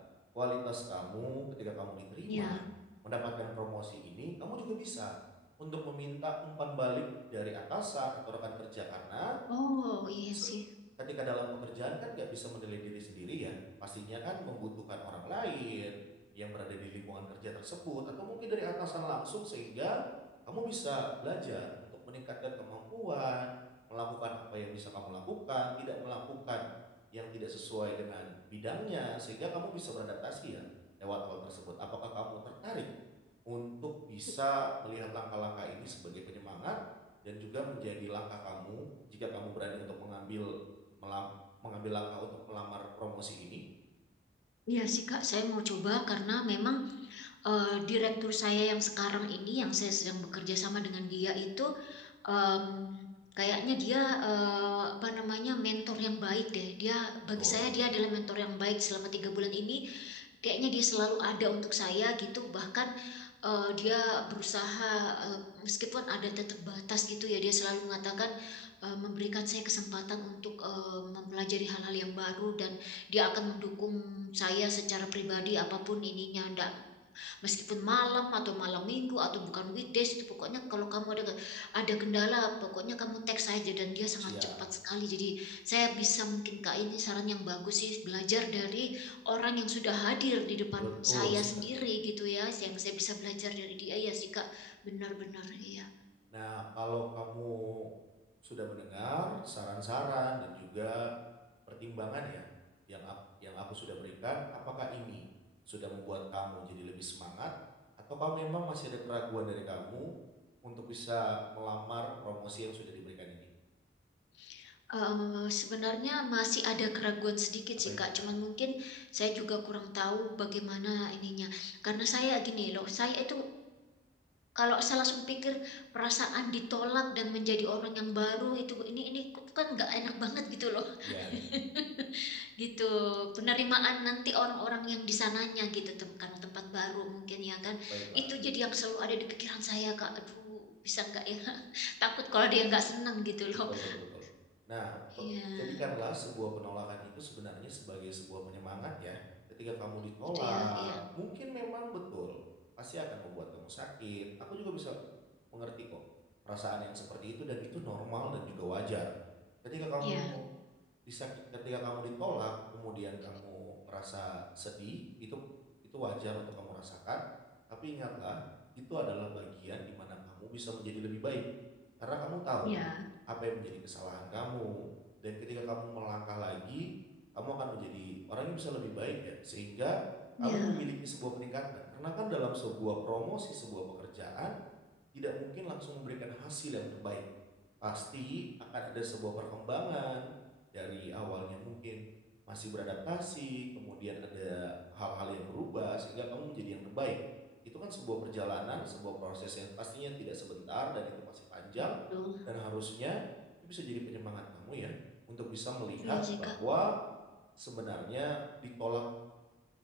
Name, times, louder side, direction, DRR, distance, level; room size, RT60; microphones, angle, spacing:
voice 1, 0.3-2.6 3.0-5.2 5.6-7.0 7.3-9.4 11.0-13.6 13.8-16.0 16.3-20.0 20.5-23.5 23.9-26.7 27.1-30.6 31.0-32.8 33.5-33.7 34.1-36.8 37.2-38.9 39.2-40.5 41.0-41.3 41.6-43.6 57.4-57.6 84.2-84.6 90.8-91.6 96.3-97.9 98.5-101.1 101.7-102.5 102.9-103.1 103.4-105.2 105.7-107.5 108.1-110.1 110.6-113.5 117.9-118.2 131.0-131.5 137.9-138.2 143.7-144.2 144.7-145.0 145.6-149.2 149.6-152.4 152.8-155.0 155.5-156.0 156.5-159.1 159.6-160.5 161.1-165.4 165.9-167.2 167.7-168.4 168.9-171.4 172.0-172.7 173.3-174.9 175.2-176.9 177.3-180.0 180.4-184.5 185.1-187.2 187.8-188.4 188.7-190.3 190.7-192.1 192.5-197.1 197.7-202.0 202.5-203.2 203.6-204.9 205.3-206.9 207.6-209.0, right 1 dB, 30° right, 1 dB, 0.5 m, -40 dB
voice 2, 2.3-2.6 9.5-10.6 44.7-53.1 53.4-66.3 66.6-76.8 77.1-84.3 84.8-95.9 114.4-123.4 124.6-129.2 129.6-131.8 132.1-144.0 145.2-145.8 150.3-151.0 160.0-160.3 172.6-173.1 180.4-180.8 202.1-202.5 205.9-206.5, left 5 dB, 85° left, 8 dB, 0.3 m, -34 dB
3.2 x 3.0 x 4.1 m, 1.2 s
head